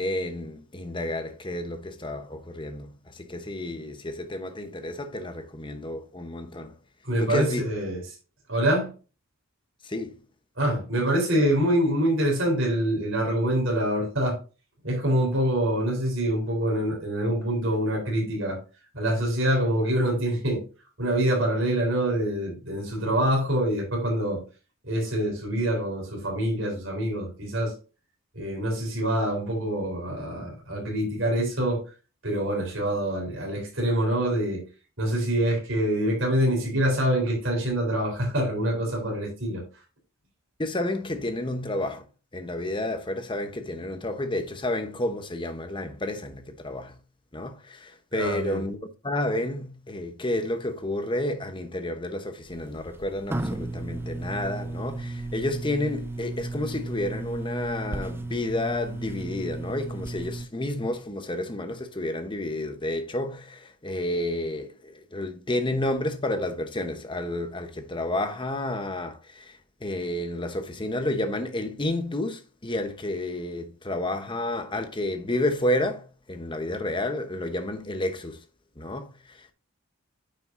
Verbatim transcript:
en indagar qué es lo que está ocurriendo. Así que si, si ese tema te interesa, te la recomiendo un montón. Me parece... ¿Hola? Sí. Ah, me parece muy, muy interesante el, el argumento, la verdad. Es como un poco, no sé si un poco en, en algún punto una crítica a la sociedad, como que uno tiene una vida paralela, ¿no? De, de, en su trabajo y después cuando es en su vida con su familia, sus amigos, quizás, eh, no sé si va un poco a, a criticar eso, pero bueno, llevado al, al extremo, ¿no? De, no sé si es que directamente ni siquiera saben que están yendo a trabajar, una cosa por el estilo. Ellos saben que tienen un trabajo, en la vida de afuera saben que tienen un trabajo y de hecho saben cómo se llama la empresa en la que trabajan, ¿no? Ah, Pero ok. no saben eh, qué es lo que ocurre al interior de las oficinas, no recuerdan absolutamente nada, ¿no? Ellos tienen, eh, es como si tuvieran una vida dividida, ¿no? Y como si ellos mismos, como seres humanos, estuvieran divididos. De hecho, eh, tienen nombres para las versiones. Al, al que trabaja en las oficinas lo llaman el intus y al que trabaja, al que vive fuera, en la vida real, lo llaman el exus, ¿no?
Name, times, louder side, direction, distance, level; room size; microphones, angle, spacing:
voice 1, 0.0-6.8 7.2-7.6 9.8-10.2 40.6-42.0 42.3-47.0 47.3-78.4 78.8-79.5, left 1 dB, 20° left, 0.9 m, -30 dB
voice 2, 7.0-8.0 8.5-8.9 10.6-14.4 14.8-18.6 18.9-20.6 21.0-24.4 24.9-27.7 28.4-31.8 32.2-34.6 35.0-39.6 48.1-48.6, right 1 dB, 60° right, 3.9 m, -25 dB
sound 1, 52.5-60.5, right 2 dB, 10° right, 0.3 m, -34 dB
9.5 x 5.3 x 2.6 m
head